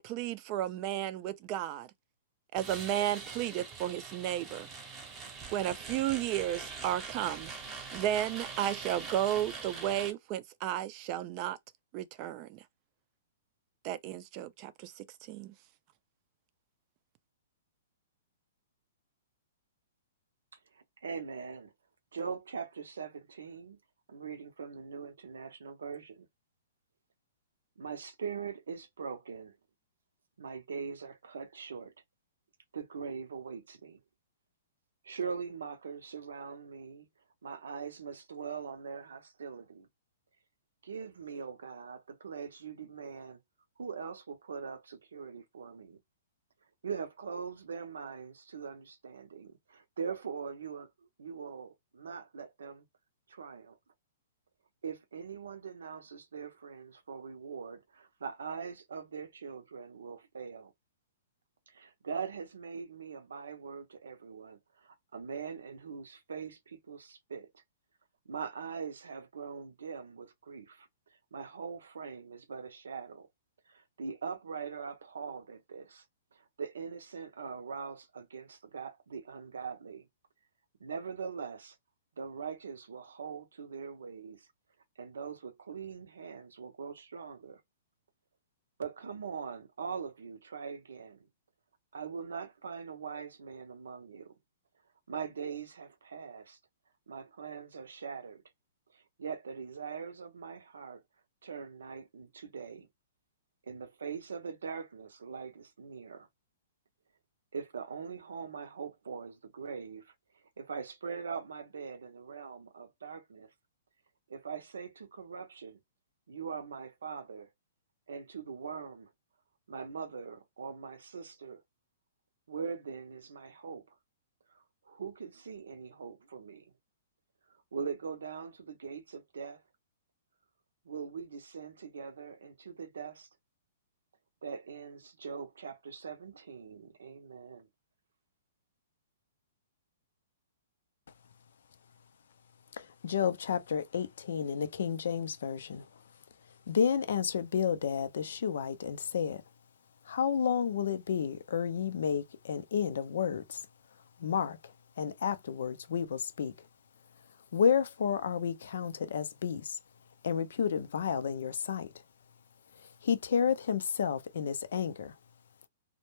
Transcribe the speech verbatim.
plead for a man with God, as a man pleadeth for his neighbor. When a few years are come, then I shall go the way whence I shall not return. That ends Job chapter sixteen. Amen. Job chapter seventeen. I'm reading from the New International Version. My spirit is broken. My days are cut short. The grave awaits me. Surely mockers surround me. My eyes must dwell on their hostility. Give me, O God, the pledge you demand. Who else will put up security for me? You have closed their minds to understanding. Therefore, you, are, you will not let them triumph. If anyone denounces their friends for reward, the eyes of their children will fail. God has made me a byword to everyone, a man in whose face people spit. My eyes have grown dim with grief. My whole frame is but a shadow. The upright are appalled at this. The innocent are aroused against the, God, the ungodly. Nevertheless, the righteous will hold to their ways, and those with clean hands will grow stronger. But come on, all of you, try again. I will not find a wise man among you. My days have passed. My plans are shattered. Yet the desires of my heart turn night into day. In the face of the darkness, light is near. If the only home I hope for is the grave, if I spread out my bed in the realm of darkness, if I say to corruption, you are my father, and to the worm, my mother or my sister, where then is my hope? Who can see any hope for me? Will it go down to the gates of death? Will we descend together into the dust? That ends Job chapter seventeen. Amen. Job chapter eighteen in the King James Version. Then answered Bildad the Shuhite and said, How long will it be ere ye make an end of words? Mark, and afterwards we will speak. Wherefore are we counted as beasts, and reputed vile in your sight? He teareth himself in his anger.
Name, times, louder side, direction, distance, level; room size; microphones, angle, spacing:
voice 1, 0.0-1.9 2.5-4.7 5.5-7.5 7.9-11.6 11.9-12.6 13.8-15.5, right 12 dB, 35° right, 0.4 m, -33 dB
sound 1, 2.6-10.1, right 4 dB, 20° right, 0.8 m, -43 dB
voice 2, 20.7-21.7 22.1-23.8 24.1-26.3 27.8-29.6 30.4-31.9 32.7-34.0 35.0-37.1 37.4-39.9 40.8-43.4 43.8-46.0 46.8-50.9 51.2-52.8 53.3-53.8 54.8-60.7 61.7-67.6 68.3-70.9 71.3-73.3 73.7-76.0 76.3-80.1 80.8-81.8 82.2-84.5 85.0-87.6 88.8-91.3 91.9-94.4 95.1-96.6 97.1-98.4 98.9-101.0 101.4-102.9 103.7-106.3 107.5-110.1 110.6-113.5 114.3-115.8 116.3-117.5 118.1-119.1 119.7-121.6 122.5-123.9 124.5-126.7 127.7-129.6 130.8-133.3 134.4-137.7, right 6 dB, 85° right, 0.6 m, -42 dB
voice 3, 142.7-145.9 146.7-149.4 150.0-153.6 154.2-156.7 157.5-159.8 160.2-161.9 162.7-165.2, left 7 dB, 75° left, 0.4 m, -31 dB
2.1 x 2.1 x 3.0 m
hypercardioid pair, 140°, 0 cm